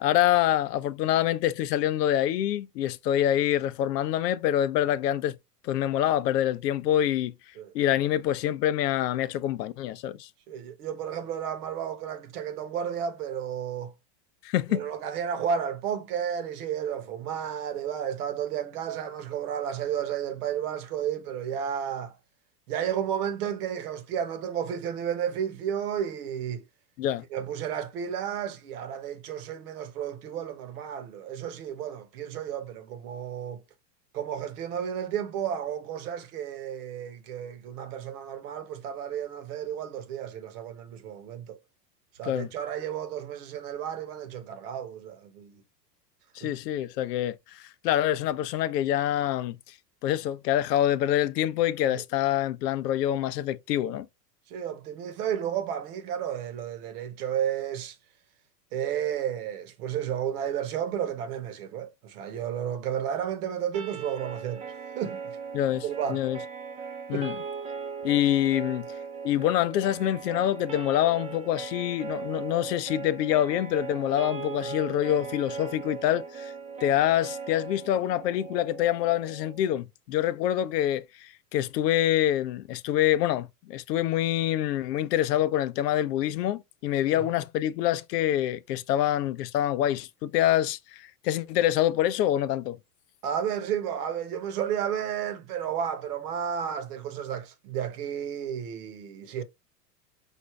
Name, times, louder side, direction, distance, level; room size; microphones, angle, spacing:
voice 1, 0.0-5.4 5.6-7.3 7.7-10.3 14.4-14.8 27.0-27.2 42.2-42.5 46.4-49.6 50.0-54.1 65.5-65.8 66.1-66.4 67.1-67.3 68.0-68.9 69.2-76.5 76.8-92.8, left 12 dB, 70° left, 0.6 m, -26 dB
voice 2, 10.5-13.9 14.7-22.2 22.7-26.6 27.3-33.6 34.1-41.6 42.2-45.6 46.4-46.5 51.9-52.0 54.5-58.0 58.7-64.6 64.9-65.2 65.8-66.2 67.1-67.3 87.1-87.3 93.2-99.4, right 9 dB, 60° right, 1.1 m, -32 dB
sound 1, 63.7-79.8, right 5 dB, 15° right, 0.5 m, -39 dB
5.0 x 2.6 x 3.1 m
hypercardioid pair, 115°, 50 cm